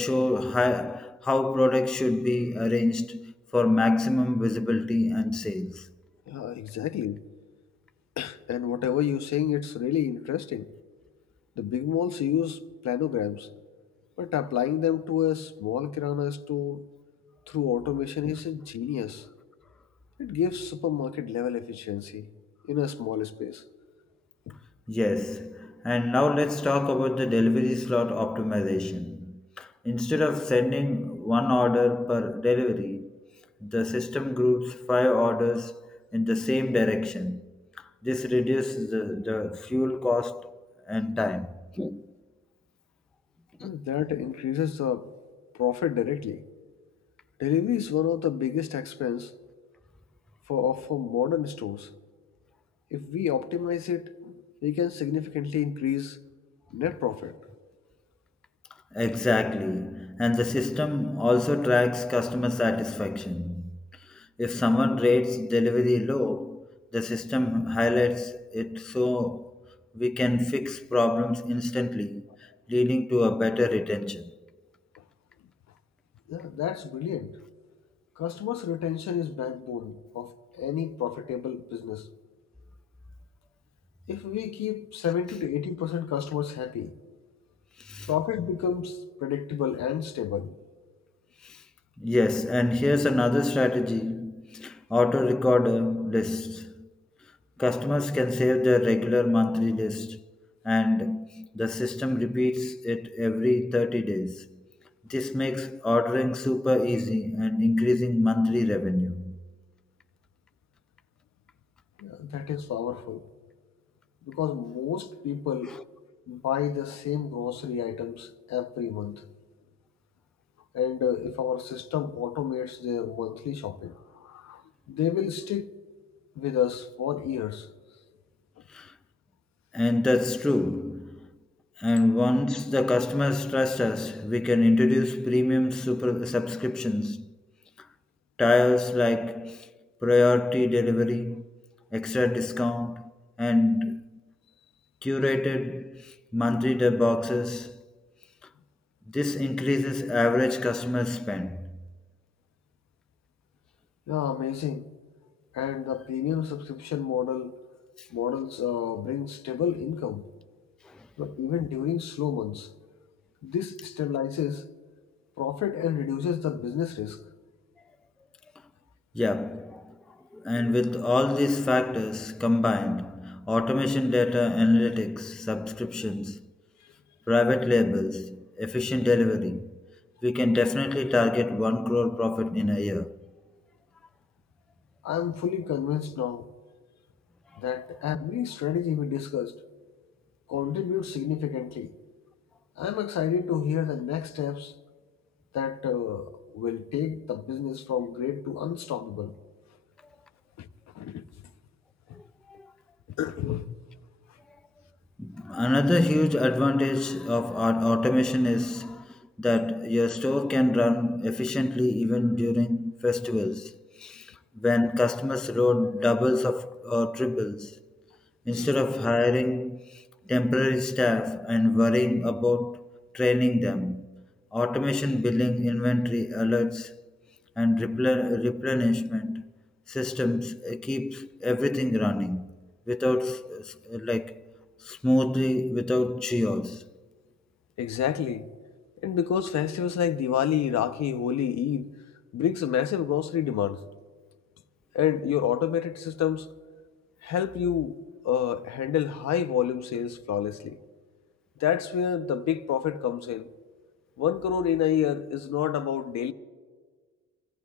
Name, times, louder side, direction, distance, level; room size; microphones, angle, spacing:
voice 1, 0.0-5.9 24.9-33.1 33.6-35.8 36.1-37.4 38.0-40.6 40.9-42.0 43.6-43.7 58.9-63.6 64.1-66.7 66.9-69.5 69.9-72.3 72.7-74.3 87.8-88.1 91.4-91.6 92.0-96.9 97.6-100.2 100.6-104.4 105.1-109.4 115.7-115.8 128.7-128.9 129.7-131.3 131.8-137.3 137.8-137.9 138.4-139.7 140.0-141.5 141.9-143.1 143.4-144.0 145.0-147.8 149.1-151.7 160.9-161.0 169.1-169.9 170.3-176.4 177.3-179.7 180.2-183.2 202.5-202.7 205.2-213.7 214.0-217.8 218.5-220.0 220.3-222.9 223.1-224.3 224.5-227.0 227.6-229.5 229.9-232.5 232.9-234.5 234.8-236.8, left 2 dB, 5° left, 0.3 m, -25 dB
voice 2, 6.3-7.2 8.2-10.7 11.6-12.6 12.8-13.5 14.2-16.8 17.5-19.3 20.2-22.3 22.7-23.6 24.5-24.6 43.6-45.0 45.6-46.4 47.4-49.3 50.5-51.9 52.9-56.2 56.7-57.3 76.3-77.3 78.2-82.1 84.1-86.9 88.1-90.5 112.0-113.2 114.3-115.7 116.3-119.2 120.7-124.6 124.9-125.7 126.4-127.7 154.1-154.9 155.5-157.5 158.1-160.2 161.2-162.7 163.4-164.6 165.4-167.2 178.7-178.8 185.0-186.5 187.6-189.5 190.5-191.9 192.8-194.7 195.5-199.3 200.6-200.7 200.9-201.2 202.1-202.2 203.2-203.6 218.5-218.7 237.8-238.5 239.0-241.9 242.3-243.8 244.9-246.5 247.2-247.9 248.2-250.8 251.6-253.5 254.2-256.3, left 9 dB, 65° left, 0.8 m, -29 dB
26.0 x 16.5 x 2.4 m
cardioid pair, 90°, 30 cm